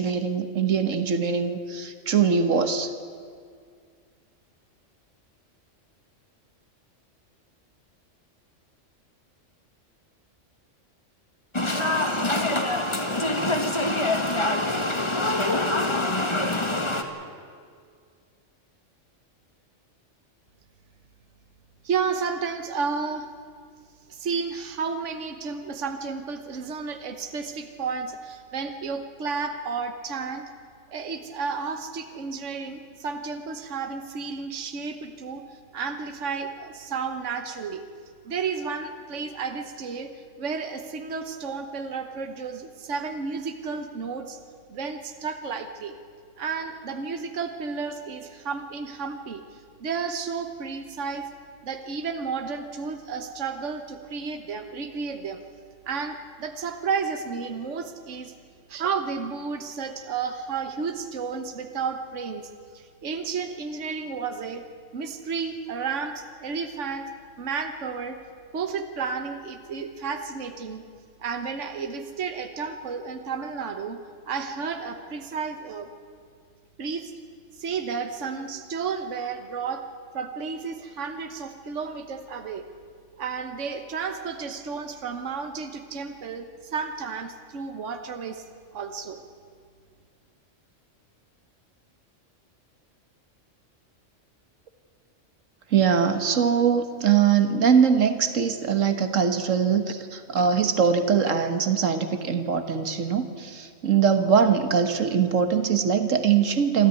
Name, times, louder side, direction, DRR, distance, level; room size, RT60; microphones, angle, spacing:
voice 1, 0.0-2.9 95.7-106.9, right 7 dB, 90° right, 8 dB, 1.7 m, -22 dB
sound 1, 11.5-17.0, left 1 dB, 25° left, 1.7 m, -25 dB
voice 2, 21.8-23.3 24.1-30.4 30.9-37.8 38.2-40.1 40.4-44.4 44.7-45.9 46.4-51.3 51.6-55.4 55.9-58.3 58.7-64.6 64.9-67.1 67.4-68.2 68.5-70.8 71.2-74.0 74.3-75.9 76.8-77.1 77.5-79.8 80.1-82.6 83.2-88.4 88.7-89.2, right 5 dB, 70° right, 7 dB, 1.5 m, -32 dB
26.0 x 13.5 x 9.8 m, 2.1 s
omnidirectional pair, 1.3 m